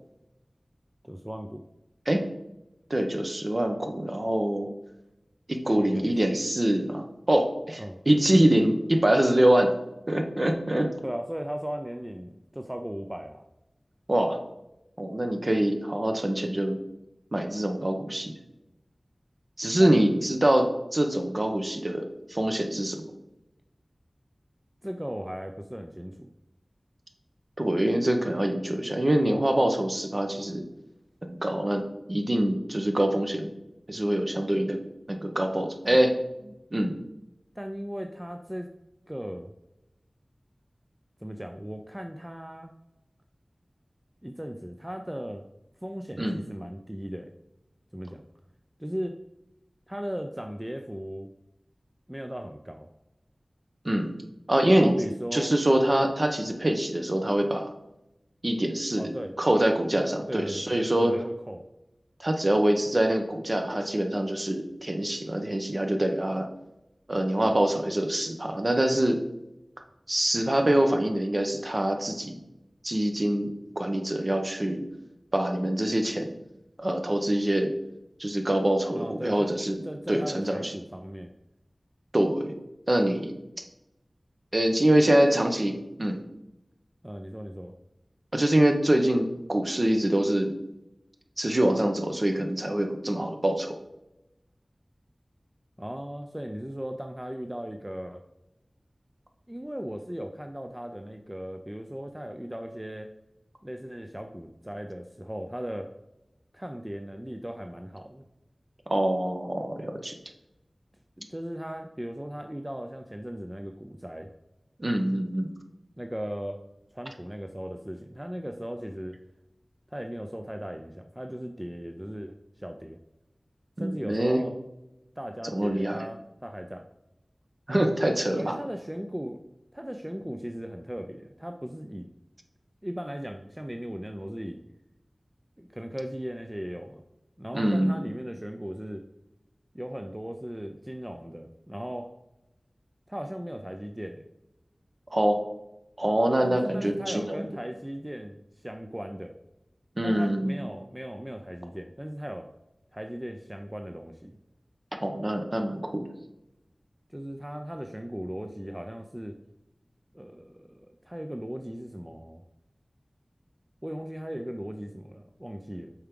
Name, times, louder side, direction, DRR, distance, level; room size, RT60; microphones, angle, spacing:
voice 1, 1.0-1.6 5.7-6.1 7.8-8.0 11.0-13.5 19.8-20.3 24.8-26.3 35.8-36.0 36.4-36.5 37.6-38.7 39.1-39.5 41.2-42.7 44.2-45.5 45.8-47.3 47.9-48.2 48.8-49.2 49.9-51.3 52.1-52.9 54.6-55.5 59.0-59.4 60.0-61.7 78.9-79.6 79.8-81.3 85.1-85.5 87.0-87.8 95.8-98.3 99.5-103.1 103.6-105.9 106.5-108.2 111.2-114.3 116.0-116.6 116.9-119.2 119.9-123.0 123.8-124.6 125.2-126.9 128.3-129.4 129.7-132.1 132.8-134.6 135.6-137.0 137.4-139.0 139.7-142.1 143.1-144.2 146.4-149.3 150.0-152.5 152.9-154.4 157.1-159.4 160.1-162.4 163.8-165.9, equal, 15° right, 5 dB, 0.5 m, -37 dB
voice 2, 2.9-4.7 5.5-9.7 10.1-10.9 14.1-14.4 15.0-16.8 17.3-18.3 19.6-23.0 27.6-30.7 31.2-33.5 33.9-34.8 35.1-36.1 36.7-37.0 46.2-46.4 53.8-54.1 54.5-55.0 55.3-57.7 58.4-59.1 59.4-61.2 62.2-66.5 67.1-69.2 70.1-72.4 72.8-74.9 75.3-76.3 76.8-77.7 78.2-79.8 80.1-80.7 82.1-82.6 82.9-83.3 84.5-86.2 88.3-90.5 91.4-93.7 108.9-110.1 114.8-115.5 123.8-124.4 125.4-126.0 127.7-128.6 137.5-138.0 145.1-145.4 146.0-147.4 150.0-150.5 155.0-156.1, right 1 dB, 45° right, 4 dB, 0.9 m, -25 dB
7.1 x 4.6 x 3.7 m, 0.92 s
wide cardioid pair, 50°, 0 cm